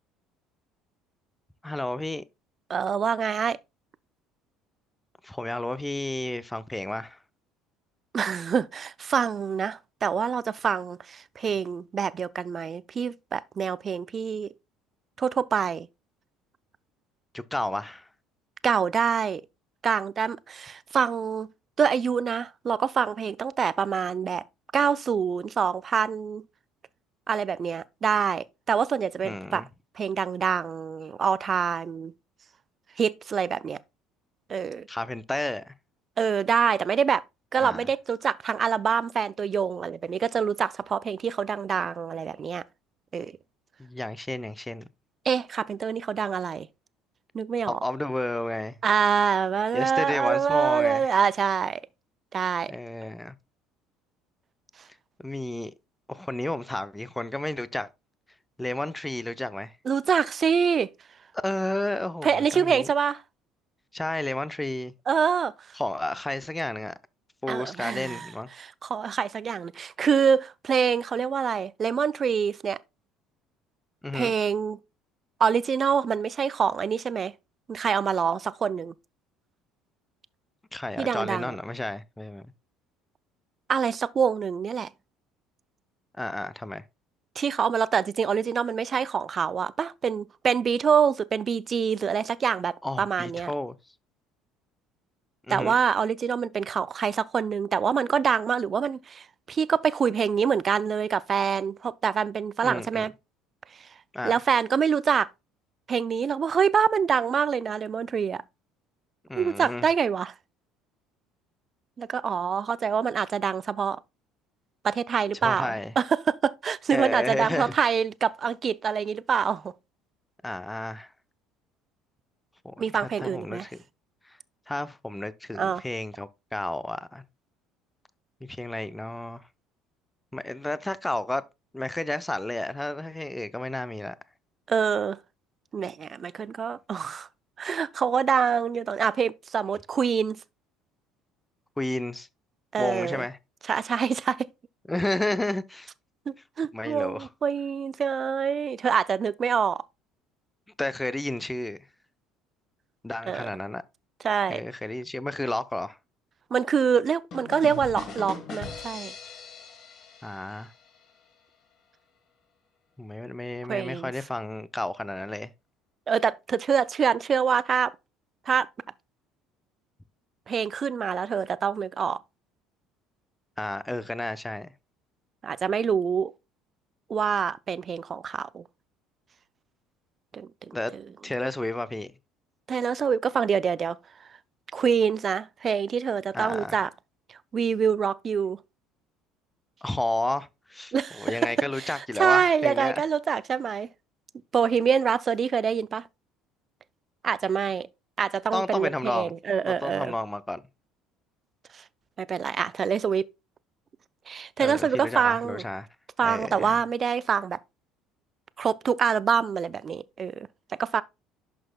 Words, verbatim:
ฮัลโหลพี่เออว่าไงไอ้ ผมอยากรู้ว่าพี่ฟังเพลงป่ะ ฟังนะแต่ว่าเราจะฟังเพลงแบบเดียวกันไหมพี่แบบแนวเพลงพี่ทั่วๆไปยุคเก่าป่ะเก่าได้กลางได้ฟังด้วยอายุนะเราก็ฟังเพลงตั้งแต่ประมาณแบบเก้าศูนย์สองพันอะไรแบบเนี้ยได้แต่ว่าส่วนใหญ่จะอืเป็นแบบมเพลงดังๆ all time hits อะไรแบบเนี้ยเออ คาร์เพนเตอร์เออได้แต่ไม่ได้แบบก็อ่เราไม่ได้ารู้จักทั้งอัลบั้มแฟนตัวยงอะไรแบบนี้ก็จะรู้จักเฉพาะเพลงที่เขาดังๆอะไรแบบเนี้ยเอออย่างเช่นอย่างเช่น เอ๊ะคาร์เพนเตอร์นี่เขาดังอะไรนึกไม่ออ Top ก of the World ไง อ่า Yesterday Once More ไงอ่าใช่ได้เออมีคนนี้ผมถามกี่คนก็ไม่รู้จัก Lemon Tree รู้จักไหมรู้จักสิเออโอ้โหเพลงอันนี้ชื่อเพลงคนนี้ใช่ป่ะใช่ Lemon Tree เออของอ่ะใครสักอย่างหนึ่งอะ เออ Fool's Garden มั้งขอใครสักอย่างหนึงคือเพลงเขาเรียกว่าอะไร Lemon Trees เนี่ยเพลอือฮึงออริจินอลมันไม่ใช่ของอันนี้ใช่ไหมมันใครเอามาร้องสักคนหนึ่งใครที่อะจอห์นเลนนอนดังๆอ่ะ อ่ะไม่ใช่ไม่ไม่อะไรสักวงหนึ่งเนี่ยแหละอ่าอ่าทำไมที่เขาเอามาแล้วแต่จริงๆออริจินอลมันไม่ใช่ของเขาอะปะเป็นเป็นบีท l ลหรือเป็นบีจีหรืออะไรสักอย่างแบบอ๋อ ประมาณเนี้ย Beatles อือฮึแต่ว่าออริจินอลมันเป็นของใครสักคนหนึ่งแต่ว่ามันก็ดังมากหรือว่ามันพี่ก็ไปคุยเพลงนี้เหมือนกันเลยกับแฟนเพราะแต่แฟนเป็นฝรั่งใช่ไหมอืมอืมแล้วแฟอ่านก็ไม่รู้จักเพลงนี้เราว่าเฮ้ยบ้ามันดังมากเลยนะ Lemon Tree อะอืไม่รู้จักได้ไงม วะแล้วก็อ๋อเข้าใจว่ามันอาจจะดังเฉพาะประเทศไทยหรือเปล่า เฉพาะไทย หรืเออ อมันอาจจะดังเพราะไทยกับอังกฤษอะไรอย่างนี้หรือเปล่า อ่าโหมีฟังเพลงถ้าถ้าอื่นอีกไหมผมนึกถึงถ้าผมนึกถึงอ่าเพลงเก่าๆอ่ะมีเพลงอะไรอีกเนาะไม่แล้วถ้าเก่าก็ไมเคิลแจ็คสันเลยอะถ้าถ้าเพลงอื่นก็ไม่น่ามีละเออแหมไมเคิลก็เขาก็ดังอยู่ตอนอ่ะเพลงสมมติควีนควีนส์เออวงใช่ไหม ใช่ใช่ใช่ ไม่วงรู้ควีนใช่เธออาจจะนึกไม่ออกแต่เคยได้ยินชื่อดังเออขนาดนั้นอ่ะใช่เออเคยได้ยินชื่อมันคือล็อกเหรอมันคือเรียกมันก็เรียกว่าล็อกล็อกนะใช่อ่าไม่ไม่ควีไม่ไม่ค่อยนได้ฟังเก่าขนาดนั้นเลยเออแต่เธอเชื่อเชื่อเชื่อว่าถ้าถ้าแบบเพลงขึ้นมาแล้วเธอจะต้องนึกออกอ่าเออก็น่าใช่ อาจจะไม่รู้ว่าเป็นเพลงของเขาตึงตึงแต่ ตึง Taylor Swift ป่ะพี่ Taylor Swift ก็ฟังเดียวเดียวเดียว Queen นะเพลงที่เธอจะอ่ต้องรู้จัก า We Will Rock You อ๋อโหยังไงก็รู้จักอยู่ ใช่แล้ววะเพลยังไงงเนี้ยก็รู้จักใช่ไหม Bohemian Rhapsody เคยได้ยินปะอาจจะไม่อาจจะต้องต้องต้องเป็นเป็นเนื้อเพลทำนองงเออเอต้องอเออต้องทำนองมาก่อนไม่เป็นไรอ่ะ Taylor Swift เออ Taylor แล้ว Swift พี่รู้จักก็ฟังปะโรชาเออฟังแต่ว่าไม่ได้ฟังแบบครบทุกอัลบั้มอะไรแบบนี้เออแต่ก็ฟัง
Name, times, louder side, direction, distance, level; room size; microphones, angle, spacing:
voice 1, 1.6-2.2 5.2-7.2 17.3-18.1 29.2-29.7 34.9-35.7 37.6-37.9 43.8-44.8 47.7-48.8 49.7-51.1 52.7-53.3 55.2-55.7 56.1-57.9 58.6-59.7 61.4-62.9 63.9-64.9 65.8-66.9 67.4-68.5 74.0-74.3 80.7-82.4 86.2-86.8 92.8-93.8 95.5-95.8 102.6-103.0 104.1-104.3 109.3-109.8 115.4-115.9 116.9-117.7 120.4-121.1 122.6-123.7 124.3-124.4 124.7-127.2 128.5-129.4 130.3-131.4 131.7-134.2 141.8-142.3 142.8-143.4 144.9-145.9 146.7-147.3 150.8-151.8 153.0-153.8 154.5-156.0 160.2-160.7 163.0-165.5 173.6-174.7 180.7-180.9 181.2-182.1 186.3-186.8 189.8-193.0 198.5-199.3 199.7-200.6 204.6-205.9 206.2-206.8, left 1 dB, 10° left, 0.6 m, -31 dB
voice 2, 2.7-3.6 8.1-14.5 15.2-15.9 18.6-19.4 19.8-21.5 21.8-24.4 24.7-26.4 27.3-29.6 30.0-32.1 33.0-33.8 34.5-34.9 36.2-37.2 37.5-42.6 43.1-43.3 45.3-46.7 47.3-47.7 48.8-51.8 52.3-52.7 59.9-60.9 62.2-63.2 65.1-65.5 67.5-68.3 68.6-72.8 74.1-74.8 75.4-77.3 77.7-78.9 81.0-81.6 83.7-84.9 87.4-93.5 95.5-103.1 104.2-105.3 105.9-108.4 109.4-110.3 112.0-114.0 114.8-119.7 122.8-123.7 125.6-125.8 134.7-135.2 135.7-137.3 137.6-140.4 142.7-143.2 143.7-144.5 146.3-149.8 153.3-153.5 154.2-154.6 156.5-159.1 163.7-164.1 166.1-167.9 168.5-168.7 170.5-172.2 175.4-176.3 177.1-178.6 180.3-180.5 180.9-181.0 182.7-184.0 184.7-186.9 187.5-188.6 190.9-193.9 194.5-196.0 197.2-197.9 198.2-200.1 202.2-203.3 204.3-205.6 206.2-207.6 208.6-210.5 210.8-211.0, right 7 dB, 40° right, 0.4 m, -26 dB
sound 1, 157.3-161.0, left 4 dB, 50° left, 2.1 m, -40 dB
11.0 x 6.1 x 2.2 m
hypercardioid pair, 65°, 0 cm